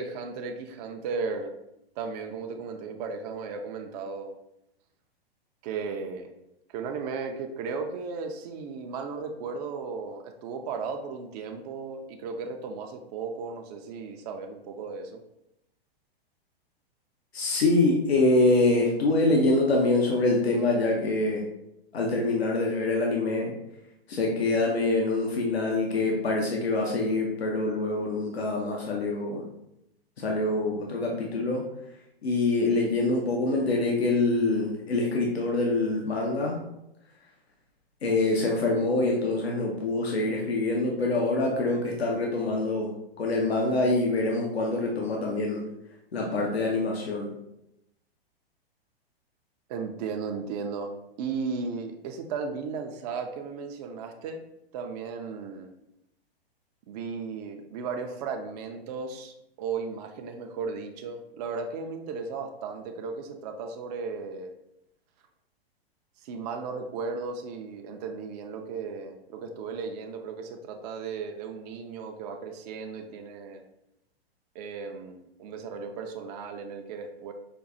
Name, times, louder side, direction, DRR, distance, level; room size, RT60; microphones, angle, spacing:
voice 1, 0.0-1.5 2.0-4.3 5.6-6.3 6.7-15.2 49.7-54.4 54.7-55.7 56.9-64.5 66.2-73.6 74.5-77.3, right 5 dB, 40° right, 4 dB, 0.4 m, -35 dB
voice 2, 17.3-21.4 21.9-23.5 24.1-29.5 30.2-31.6 32.2-36.6 38.0-42.9 43.2-45.6 46.1-47.3, left 2 dB, 90° left, -1 dB, 0.7 m, -25 dB
5.2 x 2.3 x 2.5 m, 0.84 s
hypercardioid pair, 115°, 31 cm